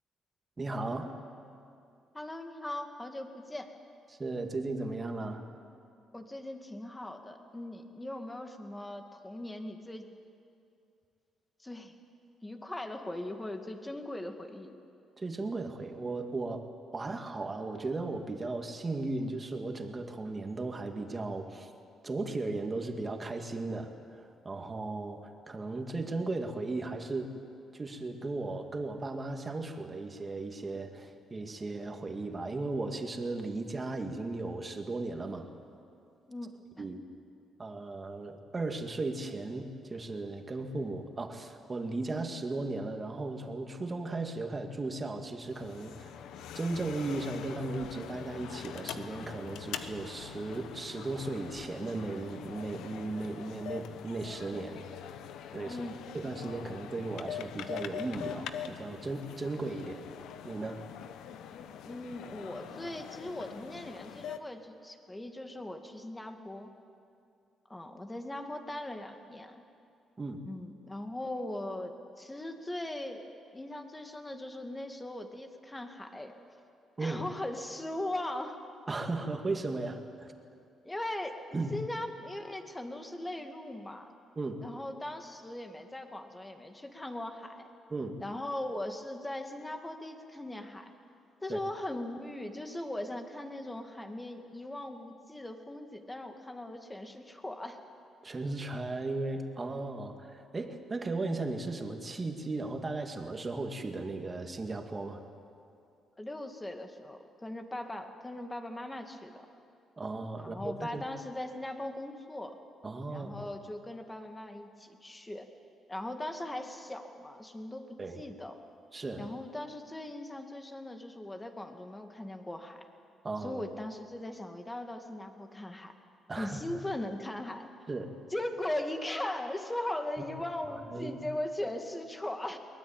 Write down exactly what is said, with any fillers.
你好，Hello，你好，好久不见。是最近怎么样了？我最近挺好的，你你有没有什么童年你最最愉快的回忆，或者最珍贵的回忆？最珍贵的回忆，我我我还好啊，我觉得我比较幸运，就是我整个童年都还比较，总体而言都是比较开心的。然后可能最珍贵的回忆还是就是跟我跟我爸妈相处的一些一些一些回忆吧，因为我其实离家已经有十多年了嘛。嗯，呃，二十岁前就是跟父母哦，我离家十多年了，然后从初中开始又开始住校，其实可能真正意义上跟他们一直待在一起的时间，可能就只有十十多岁以前的那那那那那那十年，所以说嗯，这段时间可能对于我来说比较有意义了，比较珍珍贵一点。你呢？嗯，我最其实我童年里面最珍贵的就回忆就是我去新加坡，嗯，我在新加坡待了两年，嗯嗯，然后我其实最印象最深的就是那时候我第一次看海，然后嗯，很失望。为什么呀？因为新加因为成都是内陆嘛，然嗯后当时也没在广州，也没去看过海，然嗯，后我是在新加坡第一次看见海，但是我对。很无语，就是我想看那种海面一望无际的风景，但是我看到的全是船。全是船，因为哦，哎，那可以问一下你是什么契机，然后大概什么时候去的那个新加坡吗？六岁的时候跟着爸爸跟着爸爸妈妈去的。哦，然然后我后大概爸当时在新加坡工作，然后哦，就跟着爸爸妈妈一起去，然后当时还小嘛，什么都不对，记得。然是后当时最印象最深的就是我在广州没有看见过海，所以我哦，当时就在想，我一定要到新加坡看海，很兴奋能看海。是结果一看，说好的一望无际，结果全是船。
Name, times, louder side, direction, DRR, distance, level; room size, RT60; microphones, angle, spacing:
voice 1, 0.6-1.1 4.2-5.5 15.2-16.7 16.9-21.7 22.0-27.4 27.7-35.5 36.8-37.0 37.6-46.2 46.5-54.8 55.5-55.8 56.1-60.0 60.4-60.8 70.2-70.4 77.0-77.2 78.9-80.3 81.5-81.7 84.4-84.6 87.9-88.2 91.5-91.6 98.2-105.2 110.0-111.0 112.8-113.5 118.0-118.2 118.9-119.2 123.2-123.6 126.3-126.8 127.9-128.1 130.9-131.2, right 2 dB, 30° right, 4 dB, 2.4 m, -36 dB
voice 2, 2.1-3.7 6.1-10.1 11.6-11.9 12.4-14.8 36.3-36.9 55.6-56.0 61.8-66.7 67.7-69.6 70.4-73.3 73.5-76.3 77.0-78.6 80.8-81.4 81.7-84.1 84.6-87.7 88.2-90.9 91.4-97.8 106.2-109.5 110.4-112.6 113.1-115.5 115.9-118.6 119.2-122.8 123.4-125.9 126.4-127.7 128.3-132.6, left 1 dB, 15° left, 5 dB, 2.4 m, -39 dB
sound 1, 45.4-64.4, left 9 dB, 85° left, 1.1 m, -43 dB
23.0 x 19.5 x 9.0 m, 2.4 s
cardioid pair, 90°, 0 cm